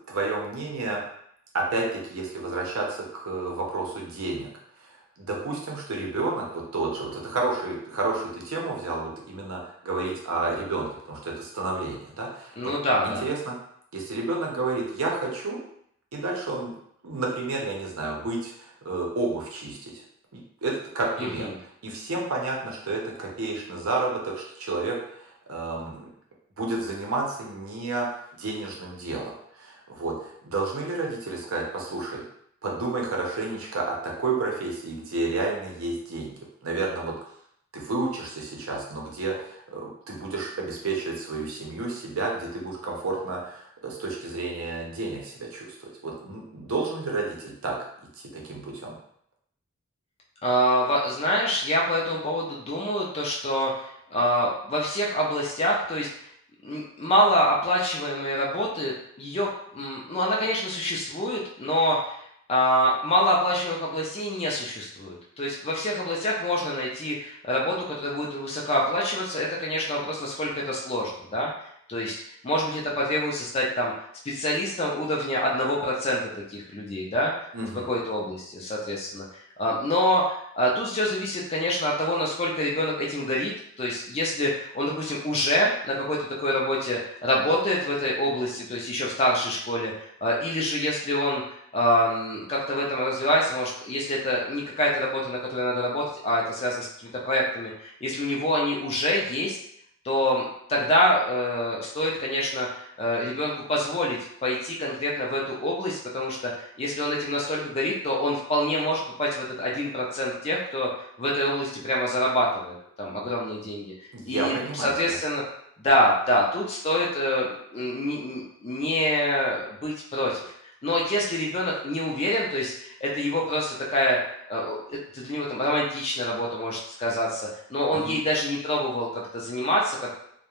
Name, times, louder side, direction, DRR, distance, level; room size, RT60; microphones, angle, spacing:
voice 1, 0.1-1.0 1.5-4.5 5.2-12.7 13.0-13.6 13.9-15.6 16.1-16.7 17.0-19.9 20.3-21.5 21.8-26.1 26.6-32.2 32.6-36.3 36.6-37.2 37.7-47.8 48.3-48.9 77.5-77.9 114.1-115.2 127.9-128.2, right 3 dB, 85° right, -1 dB, 0.6 m, -30 dB
voice 2, 12.6-13.3 21.2-21.5 50.4-56.1 56.6-59.5 59.7-62.2 62.5-71.5 71.9-73.9 74.2-77.3 77.9-79.2 79.6-80.2 80.6-99.6 100.0-100.4 100.7-110.9 111.2-113.9 114.3-115.4 115.8-120.4 120.8-124.2 124.5-130.2, equal, 30° left, -2 dB, 0.4 m, -26 dB
2.3 x 2.1 x 2.9 m, 0.70 s
head